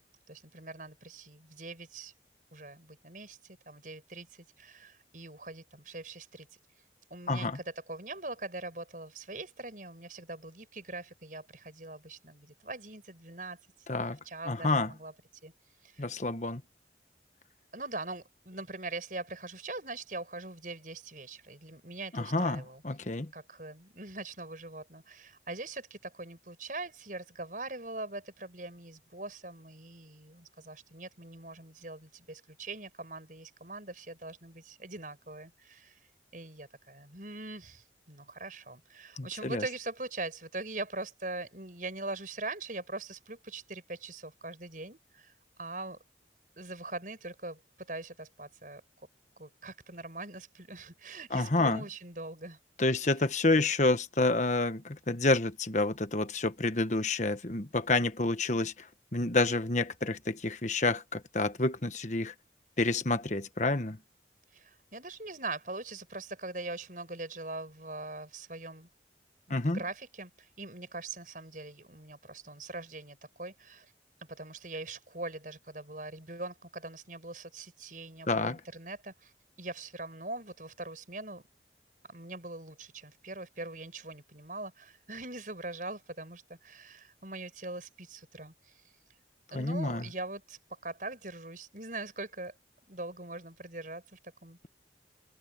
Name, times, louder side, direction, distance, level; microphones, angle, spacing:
voice 1, 0.3-2.1 2.5-6.5 7.1-13.6 13.9-15.1 15.4-15.5 15.8-16.1 17.7-22.8 23.3-36.0 36.3-46.0 46.6-49.1 49.4-52.6 52.9-53.0 64.5-68.9 69.5-73.9 74.3-79.3 79.6-81.4 82.1-88.9 89.5-92.5 92.9-94.7, right 2 dB, 45° right, 7.1 m, -42 dB
voice 2, 7.3-7.6 13.9-14.2 14.5-14.9 16.0-16.6 22.1-23.3 39.2-39.6 51.3-51.8 52.8-62.3 62.8-64.0 69.5-69.8 78.3-78.6 89.5-90.0, left 2 dB, 40° left, 1.2 m, -29 dB
head